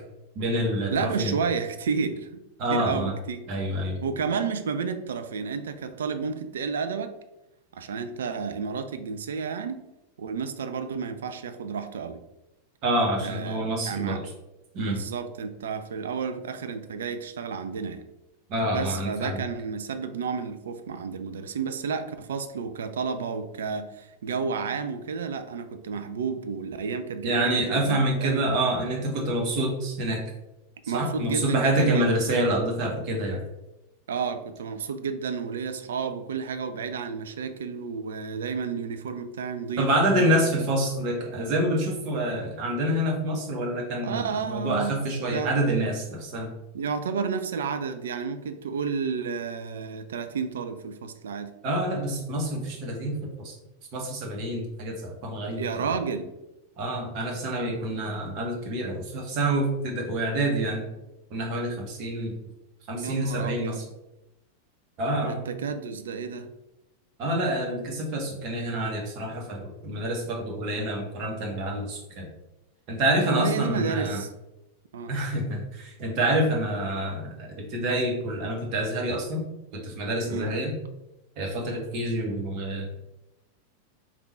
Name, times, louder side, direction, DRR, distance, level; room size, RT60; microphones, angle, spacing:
voice 1, 0.3-1.3 2.6-3.1 3.5-4.0 12.8-14.2 14.7-15.0 18.5-19.4 27.2-30.2 30.9-33.4 39.8-46.5 51.6-53.5 53.9-55.9 56.8-60.9 61.3-62.3 62.9-63.7 65.0-65.4 67.2-72.3 72.9-74.2 75.1-79.4 79.7-80.8 81.4-82.9, right 1 dB, 40° right, 0 dB, 1.0 m, -27 dB
voice 2, 0.9-2.4 2.7-3.4 4.0-7.1 7.7-9.9 10.2-12.2 13.2-14.2 14.8-18.1 18.7-28.5 30.9-32.0 34.1-40.4 44.0-45.0 45.3-45.5 46.7-51.5 55.6-56.3 62.9-63.8 65.2-66.5 73.2-74.3 74.9-75.1 80.3-80.5, right 5 dB, 65° right, 9 dB, 0.3 m, -31 dB
3.6 x 2.4 x 4.2 m, 0.94 s
figure-of-eight pair, 90°, 0 cm